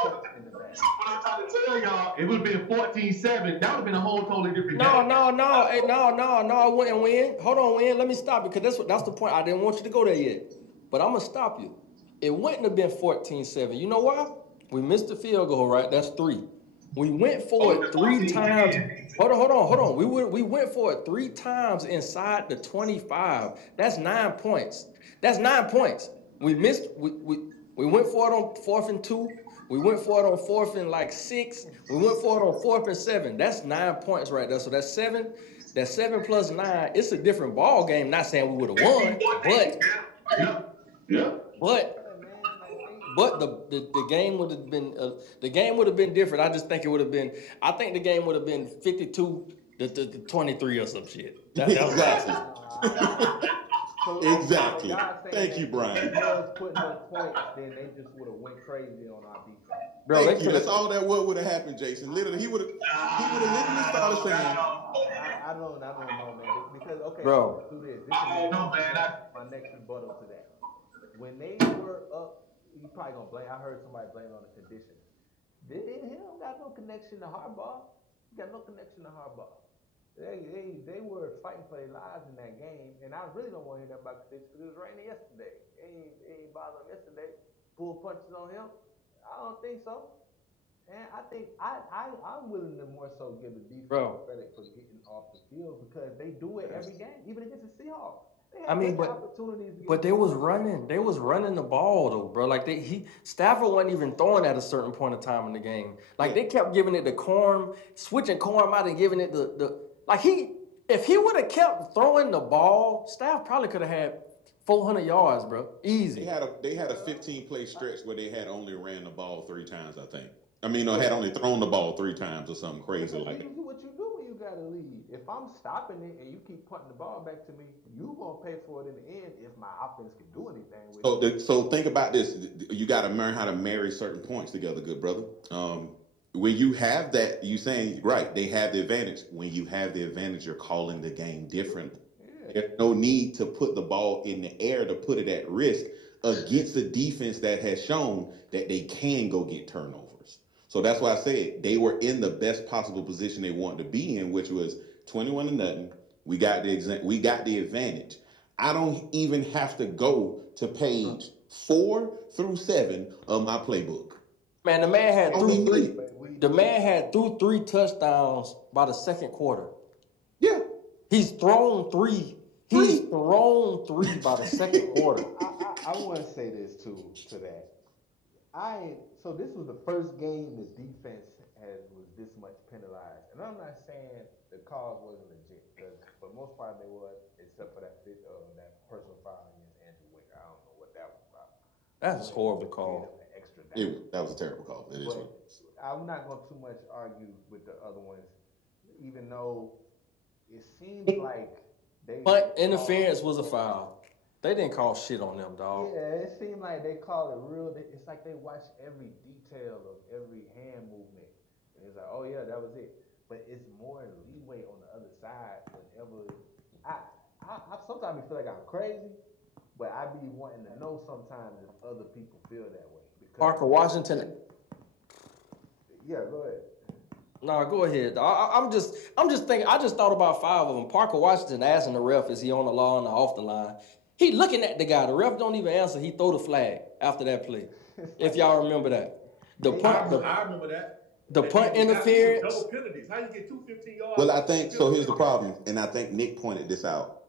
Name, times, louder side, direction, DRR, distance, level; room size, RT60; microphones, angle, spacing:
voice 1, 0.0-0.8 6.8-7.1 7.4-7.5 17.7-18.5 31.6-32.4 41.8-43.4 52.4-53.2 54.1-59.8 62.1-62.5 65.2-69.0 69.3-70.5 71.1-72.3 72.6-75.0 75.6-77.8 78.3-79.5 80.2-87.3 87.8-88.7 89.2-90.1 90.9-95.2 95.5-98.1 98.5-100.4 101.0-101.5 116.7-117.2 117.7-117.9 120.7-121.2 123.1-131.1 142.2-142.6 165.3-167.1 174.8-177.7 178.5-181.2 181.6-186.0 186.2-191.5 192.1-192.6 192.8-193.9 195.0-195.2 195.6-198.2 198.8-199.7 200.5-201.4 202.0-203.0 203.4-203.5 205.7-211.3 211.7-212.9 213.3-216.4 216.8-217.1 217.4-219.2 219.7-223.6 223.9-224.3 225.9-226.6 237.7-238.9 239.6-240.2 241.3-241.4 241.7-242.0, left 3 dB, 20° left, 5 dB, 0.7 m, -41 dB
voice 2, 0.5-5.0 5.5-5.9 16.9-17.0 17.6-18.8 22.8-22.9 31.9-32.0 35.6-35.7 36.2-36.3 38.8-40.6 41.1-41.3 42.6-43.4 43.9-44.0 51.9-52.4 52.9-54.7 55.0-55.1 55.9-56.4 56.7-56.8 57.1-57.4 59.7-59.8 62.8-65.4 66.0-66.9 68.1-69.1 71.6-71.7 239.8-240.8 241.6-244.2, right 4 dB, 65° right, 4 dB, 0.7 m, -28 dB
voice 3, 4.7-10.4 10.9-11.7 12.2-14.3 14.7-16.4 17.0-18.7 19.2-23.5 23.8-24.8 25.2-26.1 26.4-27.4 27.8-29.3 29.7-31.6 31.9-35.3 35.8-39.2 39.4-39.7 41.6-41.9 43.1-45.1 45.4-49.4 49.8-51.3 51.6-52.2 60.1-60.6 67.2-67.5 93.9-94.1 98.7-99.1 99.9-105.9 106.2-107.7 108.0-109.7 110.1-110.5 110.9-114.1 114.7-116.3 141.7-141.8 146.3-146.4 161.0-161.1 164.6-165.8 166.4-169.7 171.1-172.3 172.7-174.7 174.9-175.1 192.0-193.0 202.3-203.9 204.4-205.9 223.4-224.2 227.4-233.7 234.2-237.7 238.2-239.1 239.6-240.2 241.3-242.6, left 9 dB, 70° left, 11 dB, 0.4 m, -24 dB
voice 4, 51.5-52.4 52.8-53.3 54.2-55.0 55.3-56.1 60.1-62.7 63.2-64.6 106.2-106.4 116.2-120.3 120.6-123.3 131.0-135.9 136.3-141.9 142.5-150.4 150.7-154.8 155.1-155.9 156.3-158.0 158.6-164.0 165.3-165.9 170.4-170.7 172.7-173.0 174.0-175.1 177.2-177.3 193.7-195.1 244.2-247.1, right 4 dB, 25° right, 8 dB, 0.4 m, -28 dB
5.0 x 3.4 x 2.5 m, 0.70 s
cardioid pair, 115°, 16 cm